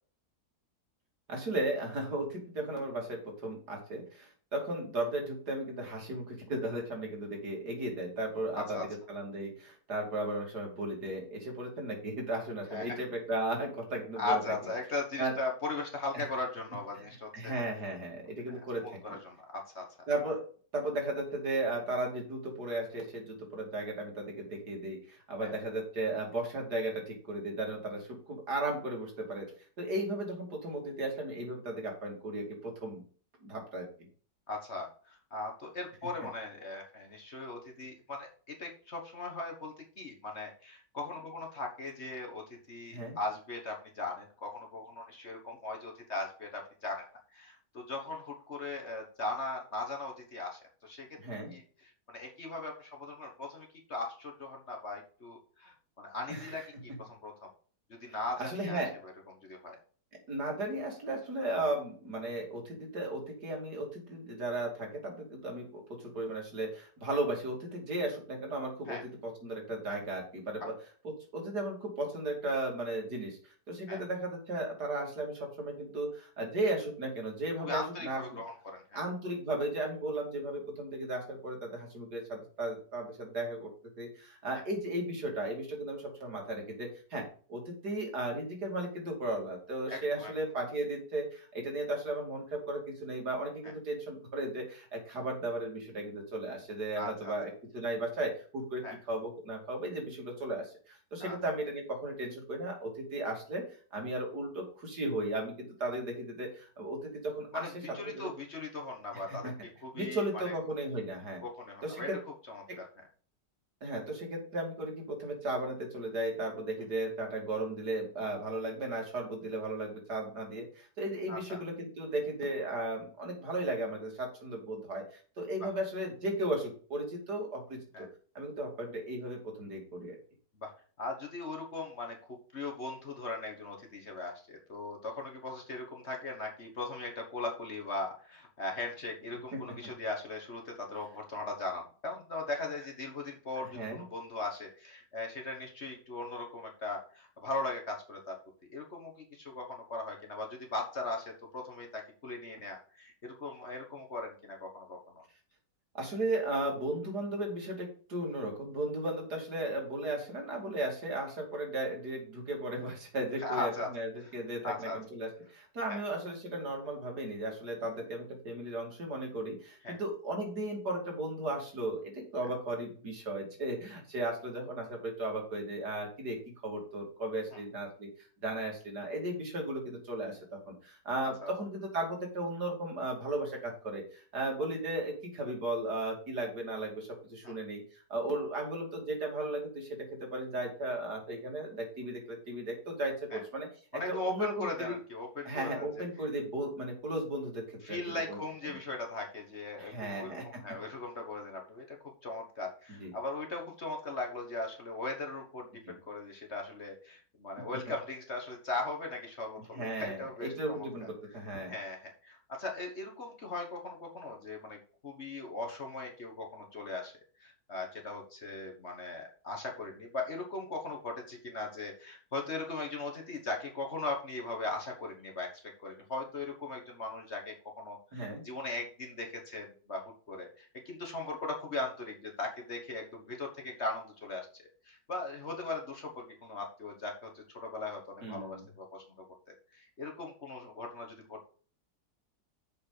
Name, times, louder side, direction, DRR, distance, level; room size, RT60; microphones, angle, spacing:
voice 1, 1.3-8.8 9.1-14.4 15.2-15.3 16.1-16.2 16.9-17.0 17.3-19.0 20.1-20.4 20.7-29.5 29.8-33.0 33.4-33.9 42.9-43.2 51.2-51.5 56.3-56.6 58.4-58.9 60.3-70.7 71.0-73.4 73.7-78.4 78.9-83.7 84.0-103.6 103.9-108.3 109.1-109.5 109.9-111.4 111.8-112.2 112.7-112.8 113.8-125.1 125.4-128.1 128.3-130.2 139.5-139.6 143.7-144.0 155.9-176.4 176.6-178.1 178.4-187.8 188.1-193.7 194.1-194.9 195.4-198.0 198.3-198.4 199.8-200.6 203.0-203.1 209.7-211.7 228.1-228.4 238.2-238.6, right 1 dB, 65° right, 1 dB, 3.1 m, -35 dB
voice 2, 14.2-17.6 18.8-19.9 25.4-25.5 34.5-47.1 47.3-51.1 51.5-57.5 58.0-59.1 59.4-59.8 68.9-69.0 70.6-70.7 73.9-74.0 77.6-79.0 89.9-90.3 93.6-93.7 97.0-97.3 98.8-98.9 101.2-101.4 107.5-110.5 111.4-112.1 112.5-112.8 121.3-121.6 125.6-125.7 127.9-128.0 130.6-130.7 131.0-148.4 148.7-155.2 163.4-163.9 164.2-164.3 164.6-165.0 165.9-166.0 169.8-170.0 177.5-177.6 181.4-181.5 187.4-187.5 193.3-193.4 193.9-196.1 197.8-211.1 211.4-214.8 215.0-217.1 217.4-225.5 225.8-239.0 239.7-241.4, left 2 dB, 40° left, 2 dB, 1.7 m, -39 dB
7.0 x 5.4 x 6.5 m, 0.42 s
omnidirectional pair, 1.8 m